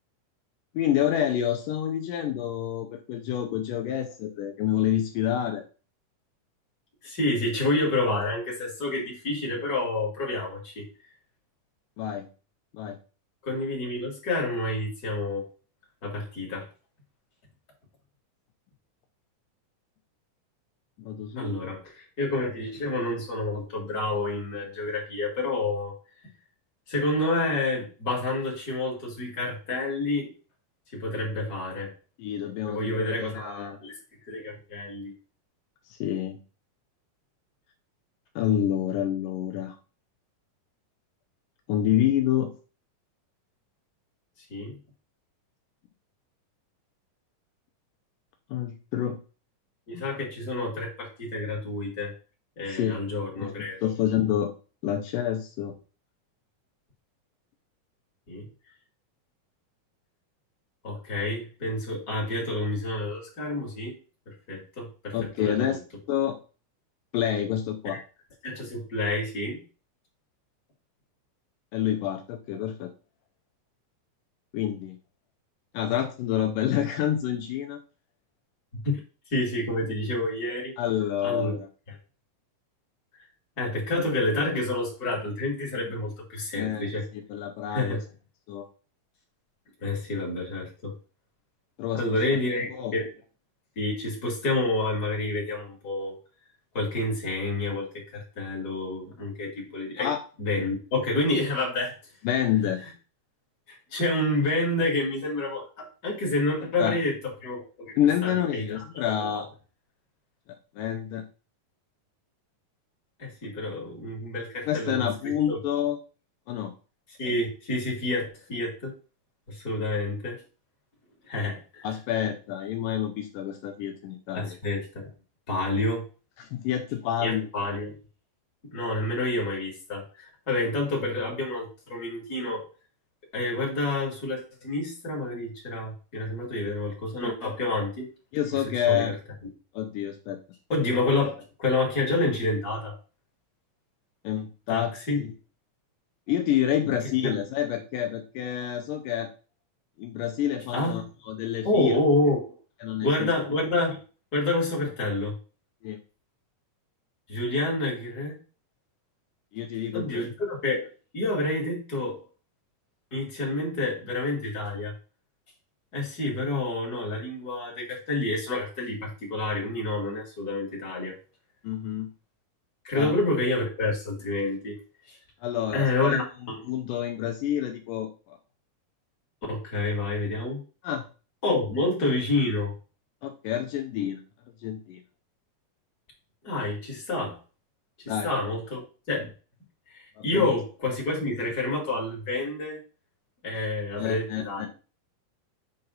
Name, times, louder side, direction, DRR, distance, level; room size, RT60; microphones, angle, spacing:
voice 1, 0.7-5.6 12.0-12.3 12.7-13.0 21.0-21.6 32.2-33.8 36.0-36.4 38.4-39.8 41.7-42.5 48.5-49.2 49.9-50.0 52.7-53.0 53.4-54.5 54.8-55.8 65.1-65.8 66.1-66.4 67.1-68.0 71.7-72.9 74.5-75.0 75.7-77.8 80.8-81.6 86.6-86.9 87.1-88.0 88.5-88.7 91.8-92.2 92.7-92.9 100.0-100.2 102.2-102.8 106.8-107.0 108.0-109.5 110.8-111.2 114.7-116.0 116.5-116.7 121.8-124.6 126.4-127.5 138.3-139.1 139.7-140.4 144.2-144.9 145.2-145.3 146.3-149.3 150.0-152.0 152.8-153.3 155.8-156.0 159.5-160.2 171.6-172.1 173.0-173.1 175.4-176.2 176.7-178.1 180.8-181.1 183.2-184.2 184.6-185.0 188.1-188.3 190.3-190.5 194.0-194.7, left 10 dB, 80° left, 5 dB, 2.3 m, -28 dB
voice 2, 7.0-10.9 13.4-15.5 16.0-16.7 21.3-25.9 26.9-30.3 30.9-31.9 32.7-33.9 34.3-35.1 44.5-44.7 49.9-52.1 52.6-53.9 58.3-58.5 60.8-63.9 64.3-65.8 67.8-68.0 68.4-69.6 78.7-79.0 79.3-80.7 81.2-81.6 81.9-82.0 83.6-87.0 87.7-88.0 89.8-90.9 91.9-93.1 93.8-96.2 96.7-100.1 100.4-101.9 102.8-102.9 103.7-107.9 108.2-108.8 109.3-109.4 113.2-115.1 115.5-115.6 117.2-118.9 119.5-120.4 121.3-121.9 124.3-125.1 125.5-126.0 127.2-128.0 128.7-132.6 133.3-138.1 138.7-139.1 140.7-143.0 144.7-145.2 147.2-147.3 150.7-151.0 151.6-152.4 153.0-154.0 154.3-155.3 157.3-158.4 159.9-160.9 161.1-162.2 163.1-164.9 165.9-171.2 172.8-174.8 175.1-175.2 175.7-176.6 179.5-180.6 181.4-182.7 186.4-187.4 188.0-188.8 189.1-189.3 189.9-192.8 193.4-194.7, left 2 dB, 30° left, -2 dB, 2.7 m, -28 dB
7.8 x 4.0 x 3.9 m, 0.35 s
omnidirectional pair, 3.9 m